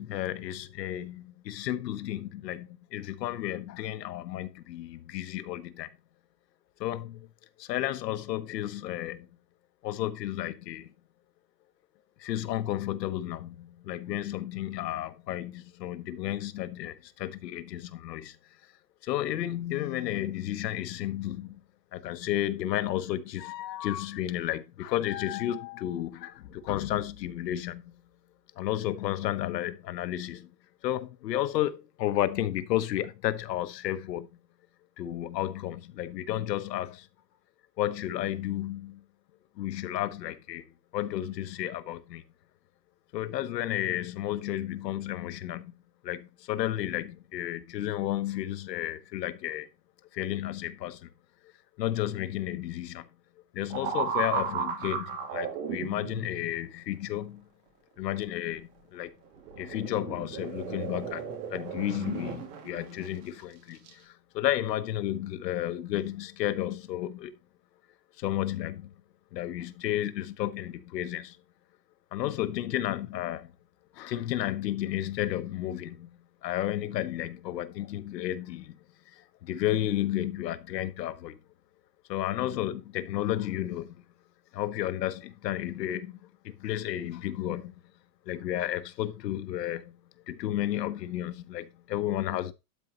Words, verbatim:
uh, is a is simple thing. Like it's because we have trained our mind to be busy all the time. So silence also feels uh, also feels like a feels uncomfortable now. Like when something are quiet, so the brain start uh, start creating some noise. So even even when a decision is simple, I can say the mind also keeps keeps spinning like because it is used to to constant stimulation and also constant ana- analysis. So we also overthink because we attach our self worth to outcomes. Like we don't just ask, "What should I do?" We should ask like, eh, "What does this say about me?" So that's when a small choice becomes emotional. Like suddenly, like uh, choosing one feels uh, feel like a failing as a person, not just making a decision. There's also fear of regret. Like we imagine a future, imagine a like a future of ourselves looking back at, at the wish we, we are choosing differently. So that imagine reg- uh, regret scared us so so much like that we stay stuck in the presence and also thinking and uh, thinking and thinking instead of moving. Ironically, like overthinking creates the the very regret we are trying to avoid. So and also technology, you know, help you understand it, it, it plays a big role. Like we are exposed to uh, to too many opinions. Like everyone has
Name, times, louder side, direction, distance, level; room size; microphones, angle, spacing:
voice 1, 0.0-5.9 6.8-7.3 7.6-9.3 9.8-10.9 12.2-18.4 19.0-21.6 21.9-27.9 28.5-30.5 30.8-34.3 35.0-37.1 37.8-39.0 39.5-42.2 43.1-45.7 46.0-49.7 50.1-51.1 51.8-53.1 53.5-57.5 58.0-59.1 59.6-67.4 68.2-68.9 69.3-71.4 72.1-73.5 73.9-81.4 82.1-84.0 84.5-87.7 88.2-90.0 90.3-92.5, left 13 dB, 85° left, 1.2 m, -32 dB
sound 1, 53.7-56.4 59.2-63.2 63.7-63.9, right 7 dB, 45° right, 2.7 m, -35 dB
12.0 x 4.3 x 3.9 m
supercardioid pair, 150°, 48 cm